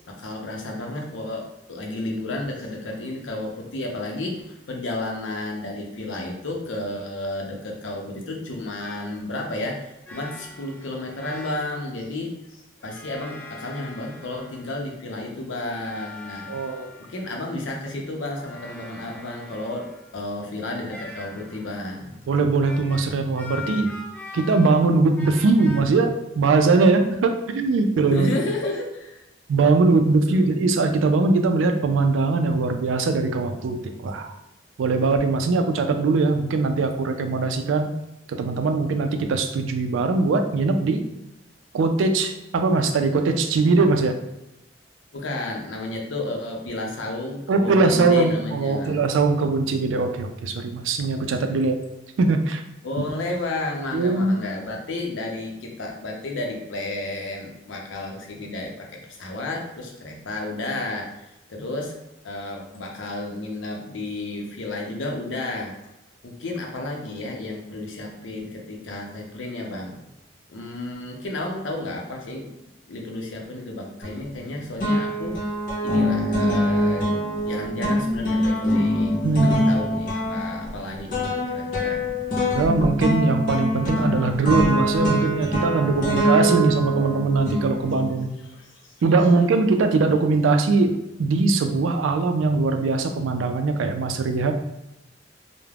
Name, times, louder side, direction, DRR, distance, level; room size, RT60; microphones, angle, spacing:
voice 1, 0.1-12.3 12.8-16.5 17.0-19.9 20.1-22.2 28.1-29.2 30.3-30.5 45.1-49.0 51.4-51.6 52.8-61.9 62.2-65.7 66.2-70.0 70.5-72.5 72.9-75.4 75.8-82.0 88.4-88.9 93.7-93.9, left 2 dB, 85° left, 1 dB, 0.6 m, -32 dB
sound 1, 8.8-9.3 10.0-12.0 12.8-14.8 15.7-17.4 18.4-20.2 20.9-21.8 22.6-24.9 25.2-25.8, left 3 dB, 10° left, 0.4 m, -42 dB
voice 2, 16.5-16.9 22.3-24.0 24.3-28.3 29.5-34.3 34.8-37.9 38.3-41.0 41.7-44.2 47.5-51.8 52.2-52.6 53.9-54.4 79.2-79.7 82.5-88.3 89.0-94.5, right 3 dB, 90° right, 6 dB, 0.3 m, -21 dB
sound 2, 74.0-74.5 74.8-88.2, equal, 45° left, 0.7 m, -24 dB
2.3 x 2.1 x 3.2 m, 0.93 s
head